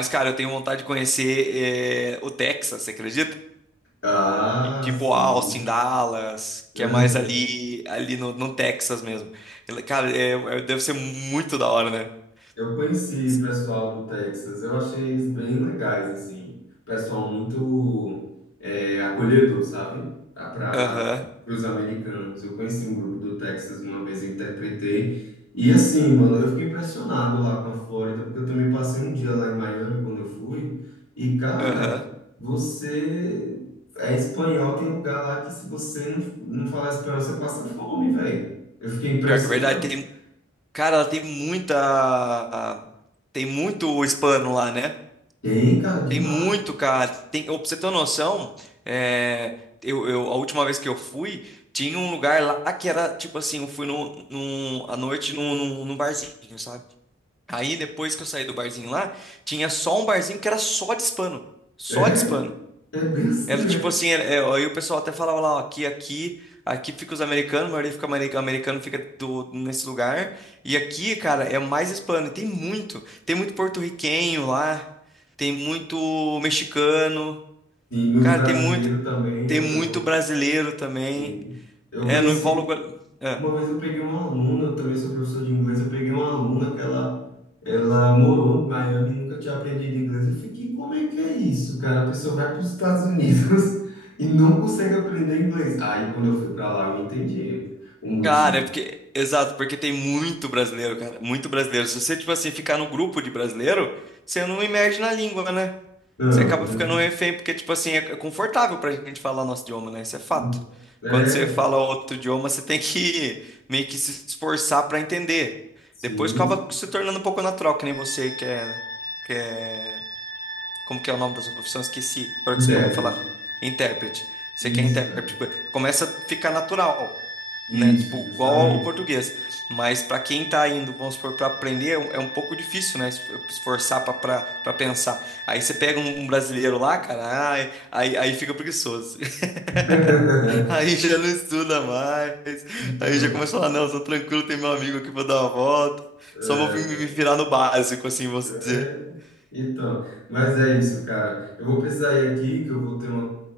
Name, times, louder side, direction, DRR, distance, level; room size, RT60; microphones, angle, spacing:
voice 1, 0.0-3.3 4.8-12.1 20.7-21.3 31.6-32.0 39.3-40.0 40.7-42.9 43.3-44.9 46.1-49.5 49.8-56.8 57.5-61.4 61.8-62.5 63.5-66.3 66.7-74.9 75.4-77.4 78.2-78.8 79.5-81.3 82.0-82.9 83.2-83.4 98.2-103.9 104.3-105.7 106.5-110.4 111.1-115.5 116.2-118.8 119.3-120.0 120.9-123.1 123.6-124.2 124.6-125.1 125.4-127.1 127.7-139.8 140.5-145.9 146.2-148.9, right 1 dB, ahead, 5 dB, 0.4 m, -25 dB
voice 2, 4.0-5.6 6.7-7.3 12.6-16.5 16.9-18.2 18.6-20.1 20.4-21.0 21.5-25.2 25.5-30.8 31.2-31.9 32.4-33.6 34.0-38.5 38.8-39.8 45.4-46.4 61.9-62.4 62.9-63.8 77.9-80.0 81.1-81.5 81.9-82.5 83.4-87.2 87.6-97.7 98.0-98.5 106.2-106.8 110.4-110.5 111.0-111.4 116.0-116.4 122.5-123.0 124.6-125.2 127.7-128.8 139.9-140.7 142.8-143.3 146.3-146.8 148.4-149.1 149.5-153.3, equal, 80° left, -6 dB, 2.6 m, -23 dB
sound 1, 117.9-136.1, equal, 50° left, 1.5 m, -33 dB
7.9 x 3.8 x 4.3 m, 0.79 s
head